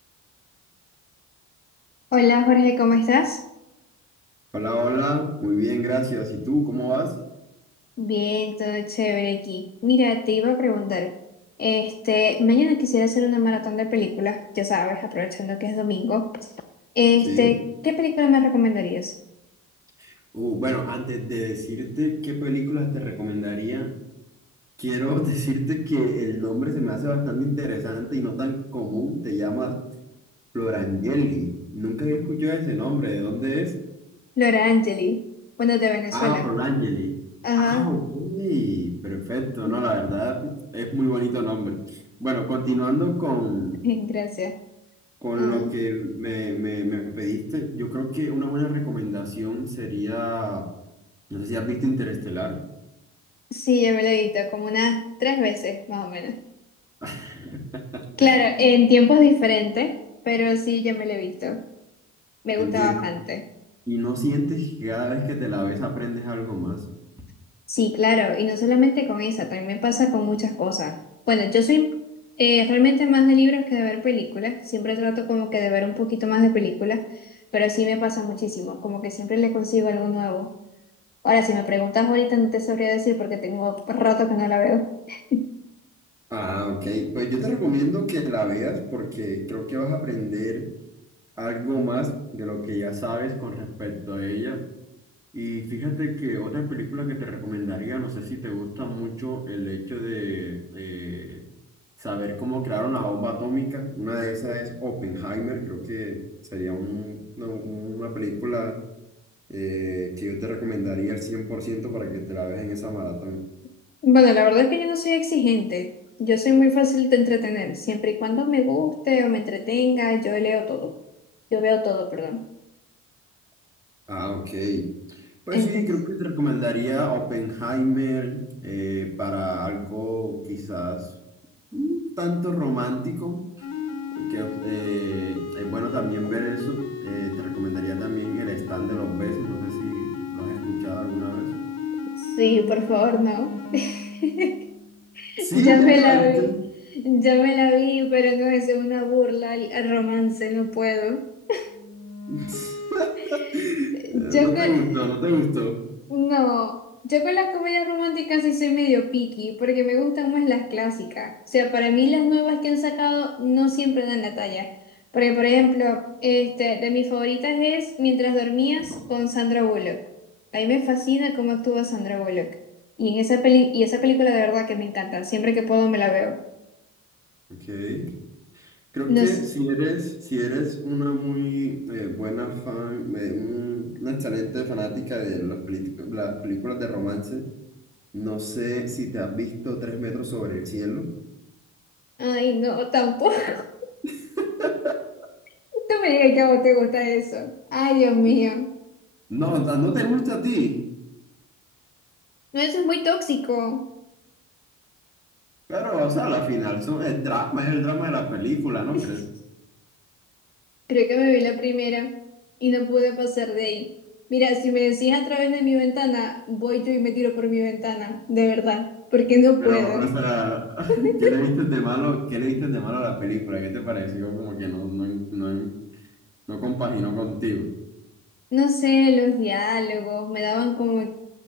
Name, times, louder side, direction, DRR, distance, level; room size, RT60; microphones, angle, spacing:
voice 1, 2.1-3.4 8.0-11.1 11.6-16.5 17.0-19.1 34.4-35.2 35.6-36.5 37.4-37.9 39.7-39.8 43.8-44.6 45.4-45.7 53.5-56.4 58.2-60.0 60.2-61.6 62.4-63.5 67.7-71.0 71.3-71.9 72.4-80.5 81.2-85.5 114.0-115.9 116.2-120.9 121.5-122.4 125.5-125.9 142.2-144.6 145.2-146.5 146.9-151.2 151.5-151.7 154.1-154.8 156.1-156.8 157.0-164.7 165.1-170.0 170.5-172.5 173.0-176.4 179.1-179.4 192.2-193.7 195.7-198.7 202.5-203.8 208.9-209.1 210.9-212.2 212.6-213.9 214.3-220.1 220.9-221.4 228.5-231.1, left 5 dB, 30° left, 7 dB, 0.6 m, -21 dB
voice 2, 4.5-7.1 17.2-17.5 20.0-23.9 24.8-29.8 30.5-33.7 36.1-37.1 37.6-43.8 45.2-50.7 51.3-52.6 57.0-58.7 62.6-63.0 63.9-66.8 86.3-90.7 91.4-94.6 95.3-101.4 102.0-106.2 106.5-108.8 109.5-113.4 124.1-131.1 131.7-133.4 134.2-141.5 145.4-146.5 152.3-155.8 168.8-169.0 177.6-178.1 178.5-187.5 188.1-191.1 194.0-194.9 199.3-200.8 205.7-209.2 219.6-225.7 226.5-227.7, equal, 10° right, 2 dB, 2.1 m, -27 dB
sound 1, 133.6-145.4 151.7-152.9, left 6 dB, 60° left, 1.1 m, -33 dB
7.2 x 6.1 x 7.3 m, 0.91 s
cardioid pair, 90°, 30 cm